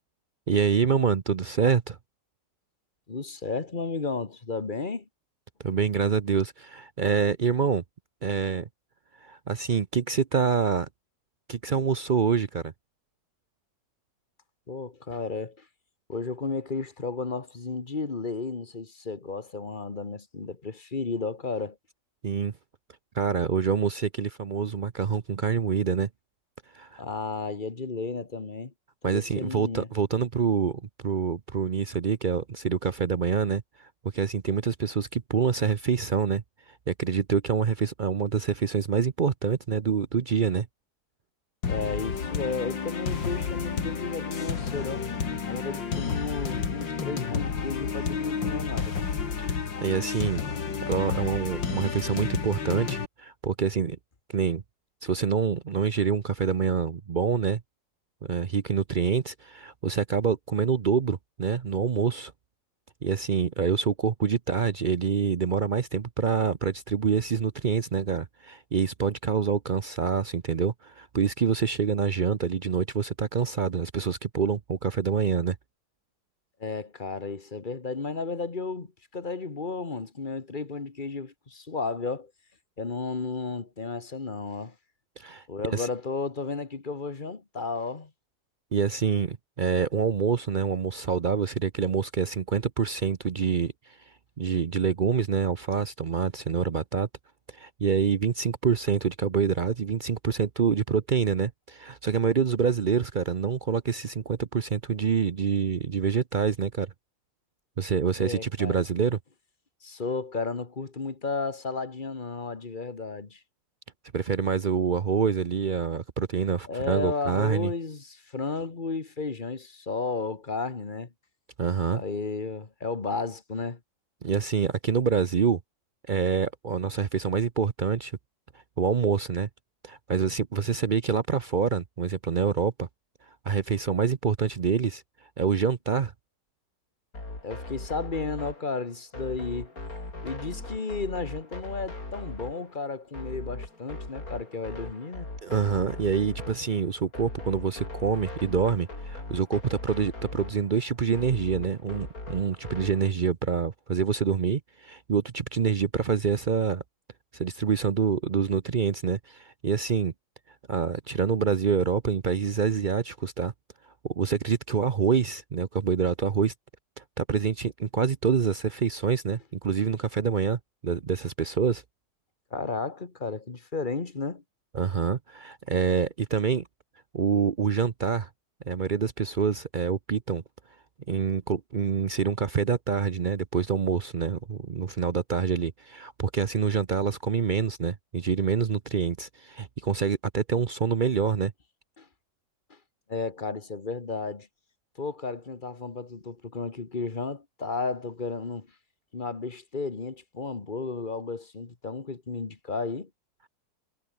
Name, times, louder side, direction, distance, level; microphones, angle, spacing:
voice 1, 0.5-2.0 5.6-7.8 8.2-8.7 9.2-10.9 11.5-12.7 22.2-22.5 23.1-26.1 26.7-27.0 29.0-36.4 36.9-40.7 49.4-50.4 50.8-54.0 54.3-54.6 55.0-57.6 58.2-62.3 63.0-75.6 85.2-85.4 85.7-85.9 88.7-94.0 94.4-97.1 97.5-106.9 107.8-109.2 114.1-117.7 121.6-122.0 124.2-125.6 126.1-128.1 128.8-129.5 129.8-132.9 133.5-135.0 135.4-136.1 145.4-156.8 157.3-160.1 160.7-163.5 164.0-166.5 167.0-171.8 174.7-176.7 177.1-178.3 178.7-180.4 181.1-191.5, right 6 dB, 85° right, 0.4 m, -26 dB
voice 2, 3.1-5.1 14.7-15.7 16.1-21.8 27.0-28.7 29.0-29.9 41.7-45.1 45.5-49.0 76.6-82.3 82.8-84.8 85.5-88.1 108.2-108.8 109.8-113.4 116.7-121.1 121.9-123.8 137.4-139.7 140.2-145.3 172.5-174.4 192.0-192.1 192.7-192.8 193.1-194.5 195.0-198.7 199.1-203.1, left 4 dB, 25° left, 1.8 m, -33 dB
sound 1, 41.6-53.1, left 6 dB, 85° left, 3.0 m, -31 dB
sound 2, 137.1-153.1, left 2 dB, 50° left, 6.0 m, -39 dB
omnidirectional pair, 2.0 m